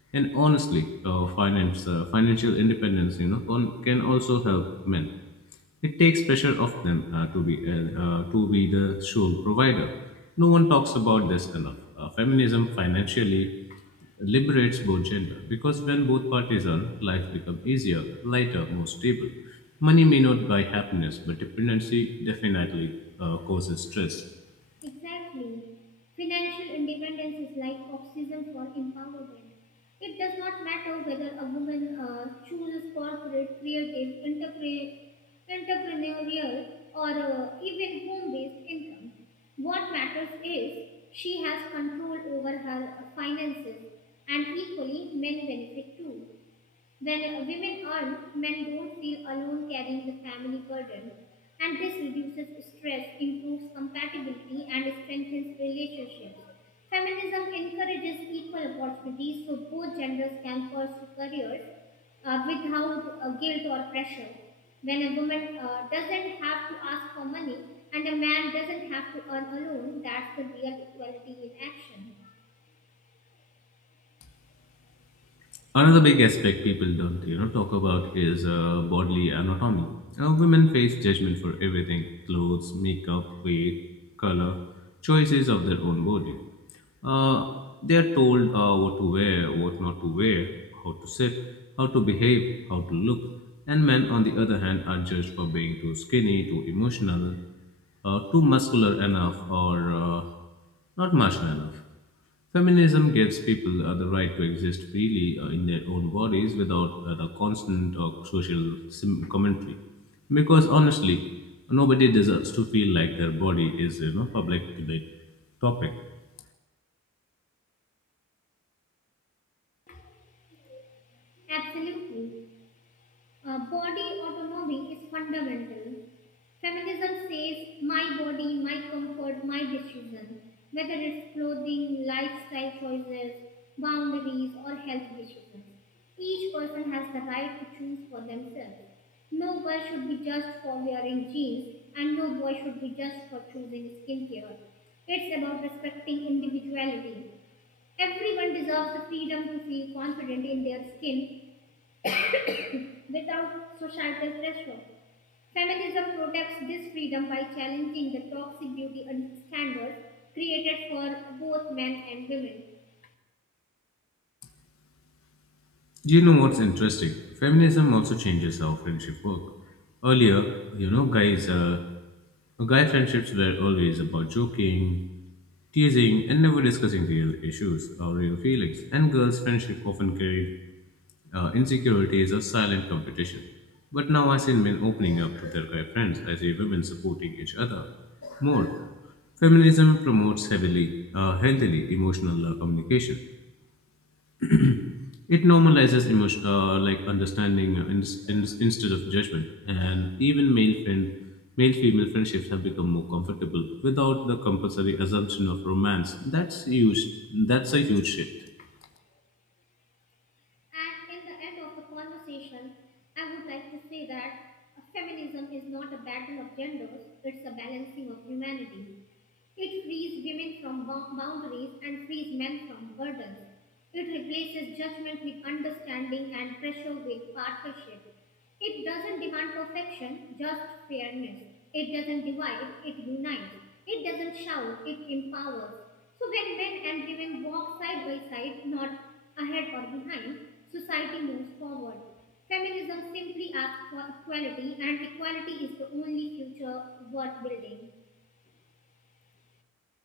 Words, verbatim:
And honestly, uh, finance, uh, financial independence, you know, con- can also help men. It takes pressure off them uh, to be uh, uh, to be the sole provider. No one talks about this enough. Uh, feminism financially liberates both gender because when both parties earn, life becomes easier, lighter, more stable. Money may not buy happiness, but dependency definitely uh, causes stress. Exactly. Financial independence is like oxygen for empowerment. It does not matter whether a woman uh, chooses corporate, creative, entrepre- entrepreneurial, or uh, even home based income. What matters is she has control over her finances, and equally, men benefit too. When women earn, men don't feel alone carrying the family burden. And this reduces stress, improves compatibility, and strengthens relationships. Feminism encourages equal opportunities so both genders can pursue careers uh, without uh, guilt or pressure. When a woman uh, doesn't have to ask for money and a man doesn't have to earn alone, that's the real equality in action. Another big aspect people don't, you know, talk about is uh, bodily anatomy. Uh, women face judgment for everything: clothes, makeup, weight, color, choices of their own body. Uh, they are told uh, what to wear, what not to wear, how to sit, how to behave, how to look. And men, on the other hand, are judged for being too skinny, too emotional, uh, too muscular enough, or uh, not masculine enough. Feminism gives people uh, the right to exist freely uh, in their own bodies without uh, the constant uh, social sim- commentary. Because honestly, nobody deserves to feel like their body is, you know, public debate topic. Absolutely. Uh, body autonomy is fundamental. Feminism says my body, my comfort, my decision, whether it's clothing, lifestyle choices, boundaries, or health decisions. Each person has the right to choose for themselves. No girl should be judged for wearing jeans, and no boy should be judged for choosing skincare. It's about respecting individuality. Everyone deserves the freedom to feel confident in their skin without societal pressure. Feminism protects this freedom by challenging the toxic beauty and standards created for both men and women. Do you know what's interesting? Feminism also changes how friendship work. Earlier, you know, guys, uh, guy friendships were always about joking, teasing, and never discussing real issues or real feelings. And girls' friendship often carried uh, insecurities or silent competition. But now I see men opening up to their guy friends. I see women supporting each other more. Feminism promotes heavily, uh, healthily emotional uh, communication. It normalizes emotion, uh, like understanding uh, in, in, instead of judgment, and even male friend, male-female friendships have become more comfortable without the compulsory assumption of romance. That's huge. That's a huge shift. And in the end of the conversation, I would like to say that feminism is not a battle of genders, it's a balancing of humanity. It frees women from bou- boundaries and frees men from burdens. It replaces judgment with understanding and pressure with partnership. It doesn't demand perfection, just fairness. It doesn't divide, it unites. It doesn't shout, it empowers. So when men and women walk side by side, not ahead or behind, society moves forward. Feminism simply asks for equality, and equality is the only future worth building.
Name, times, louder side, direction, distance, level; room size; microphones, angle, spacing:
voice 1, 0.1-5.1 5.8-9.9 10.4-13.5 14.2-19.3 19.8-22.9 23.2-24.2 75.7-79.9 80.2-83.7 84.2-84.6 85.0-86.4 87.0-87.5 87.8-90.5 90.7-91.4 91.8-93.2 93.7-97.4 98.0-100.2 101.0-101.7 102.5-109.7 110.3-111.2 111.7-115.0 115.6-115.9 166.0-169.4 170.0-171.8 172.6-175.0 175.7-180.5 181.3-183.4 183.9-187.8 188.2-188.8 189.4-193.2 194.4-194.8 195.3-201.1 201.6-208.3, left 2 dB, 75° left, 1.5 m, -23 dB
voice 2, 24.8-25.7 26.2-29.5 30.0-35.0 35.5-39.1 39.6-40.8 41.1-43.9 44.3-46.3 47.0-51.1 51.6-56.5 56.9-61.8 62.2-64.4 64.8-67.6 67.9-72.3 119.9-120.1 120.7-120.9 121.4-122.4 123.4-126.0 126.6-130.4 130.7-133.4 133.8-135.6 136.2-138.8 139.3-144.6 145.1-147.3 148.0-151.4 152.0-154.9 155.5-160.0 160.3-162.6 208.6-208.7 210.7-212.7 213.2-214.4 214.9-218.9 219.6-223.4 223.9-228.0 228.6-231.4 231.7-233.6 233.9-235.8 236.2-240.4 240.7-242.0 242.5-247.9, left 2 dB, 35° left, 2.5 m, -33 dB
23.5 x 18.5 x 8.5 m
head